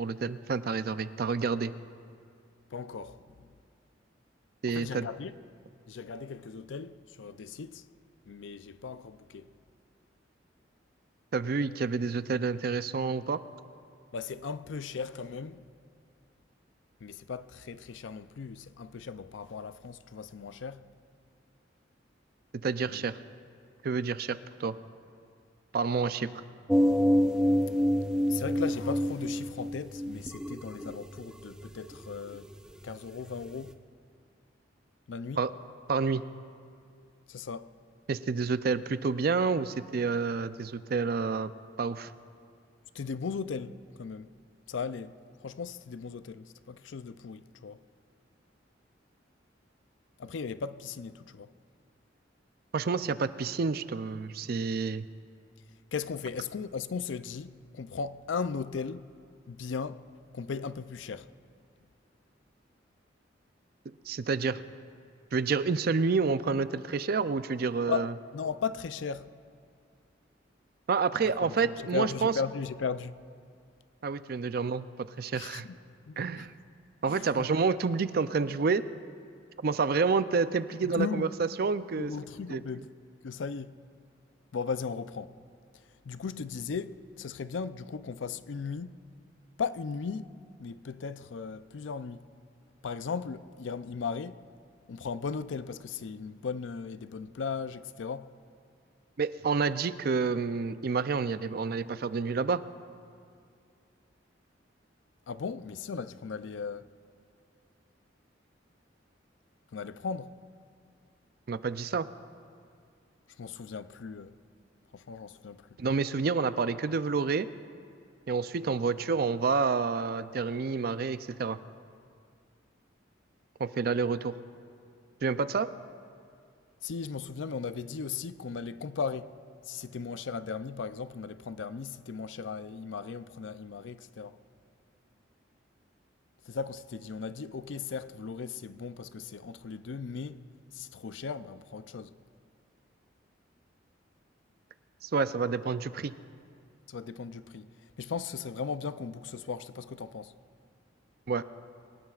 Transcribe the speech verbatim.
pour l'hôtel. Enfin, t'as réservé, t'as regardé. Pas encore. En fait, j'ai regardé, j'ai regardé quelques hôtels sur des sites, mais j'ai pas encore booké. T'as vu qu'il y avait des hôtels intéressants ou pas? Bah, c'est un peu cher quand même, mais c'est pas très très cher non plus. C'est un peu cher, bon, par rapport à la France, tu vois, c'est moins cher. C'est-à-dire cher. Que veut dire cher pour toi? Parle-moi en chiffres. C'est vrai que là, j'ai pas trop de chiffres en tête, mais c'était dans les alentours de peut-être euh, quinze euros, vingt euros la nuit. Par, par nuit. C'est ça. Et c'était des hôtels plutôt bien ou c'était euh, des hôtels euh, pas ouf? C'était des bons hôtels quand même. Ça allait. Franchement, c'était des bons hôtels. C'était pas quelque chose de pourri, tu vois. Après, il n'y avait pas de piscine et tout, tu vois. Franchement, s'il n'y a pas de piscine, je te... c'est... Qu'est-ce qu'on fait? Est-ce qu'on est-ce qu'on se dit qu'on prend un hôtel bien, qu'on paye un peu plus cher? C'est-à-dire, tu veux dire une seule nuit où on prend un hôtel très cher ou tu veux dire... Euh... Ah, non, pas très cher. Ah, après, en fait, j'ai moi perdu, je pense... J'ai perdu, j'ai perdu. Ah oui, tu viens de dire non, pas très cher. En fait, c'est à partir du moment où tu oublies que tu es en train de jouer, tu commences à vraiment t'impliquer dans la conversation que... C'est truc, que ça y est. Bon, vas-y, on reprend. Du coup, je te disais, ce serait bien du coup qu'on fasse une nuit. Pas une nuit, mais peut-être euh, plusieurs nuits. Par exemple, Imare, on prend un bon hôtel parce que c'est une bonne, euh, il y a des bonnes plages, et cetera. Mais on a dit que um, Imare, on y allait, on n'allait pas faire de nuit là-bas. Ah bon? Mais si, on a dit qu'on allait, euh, qu'on allait prendre. On n'a pas dit ça. Je m'en souviens plus. Euh... Franchement, j'en souviens plus. Dans mes souvenirs, on a parlé que de Vloré. Et ensuite, en voiture, on va à Termi, Imare, et cetera. On fait l'aller-retour. Tu te souviens pas de ça? Si, je m'en souviens, mais on avait dit aussi qu'on allait comparer. Si c'était moins cher à Termi, par exemple, on allait prendre Termi. Si c'était moins cher à Imare, on prenait à Imare, et cetera. C'est ça qu'on s'était dit. On a dit, ok, certes, Vloré, c'est bon parce que c'est entre les deux, mais si c'est trop cher, bah, on prend autre chose. Ouais, ça va dépendre du prix. Ça va dépendre du prix. Mais je pense que ce serait vraiment bien qu'on book ce soir. Je sais pas ce que tu en penses. Ouais.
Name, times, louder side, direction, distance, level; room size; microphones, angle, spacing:
voice 1, 0.0-1.7 4.6-5.1 11.3-13.4 22.6-23.2 23.8-24.8 25.7-26.4 35.4-35.5 35.9-36.2 38.1-41.5 41.8-42.1 52.7-55.1 64.1-64.6 65.3-68.1 70.9-72.3 74.0-75.7 76.2-76.5 77.0-78.8 79.6-81.3 81.6-82.1 82.5-82.6 99.2-102.6 111.5-112.1 115.8-117.5 118.3-121.6 123.6-124.3 125.2-125.7 145.0-146.1 151.3-151.4, right 4 dB, 55° right, 0.4 m, -29 dB
voice 2, 2.7-3.5 4.7-5.3 5.9-7.8 8.3-9.5 14.1-15.6 17.0-20.9 22.9-23.1 28.3-32.5 32.8-33.8 35.1-35.4 37.3-37.7 42.9-44.3 44.7-45.2 45.4-47.8 50.2-51.5 55.9-59.1 59.5-60.1 60.3-61.3 67.9-69.3 71.2-73.2 75.3-75.8 76.1-76.5 77.1-77.5 80.8-81.3 82.0-82.9 83.2-83.8 84.5-85.3 86.0-89.0 89.6-90.3 90.6-92.2 92.8-94.4 94.9-98.3 105.3-106.9 109.7-110.3 113.4-114.4 114.9-115.7 126.8-129.4 129.7-134.4 136.5-140.4 140.7-142.1 146.9-147.7 148.0-150.3, left 5 dB, 90° left, 0.5 m, -37 dB
sound 1, 26.7-33.7, equal, 5° right, 0.5 m, -28 dB
23.5 x 19.0 x 2.4 m
head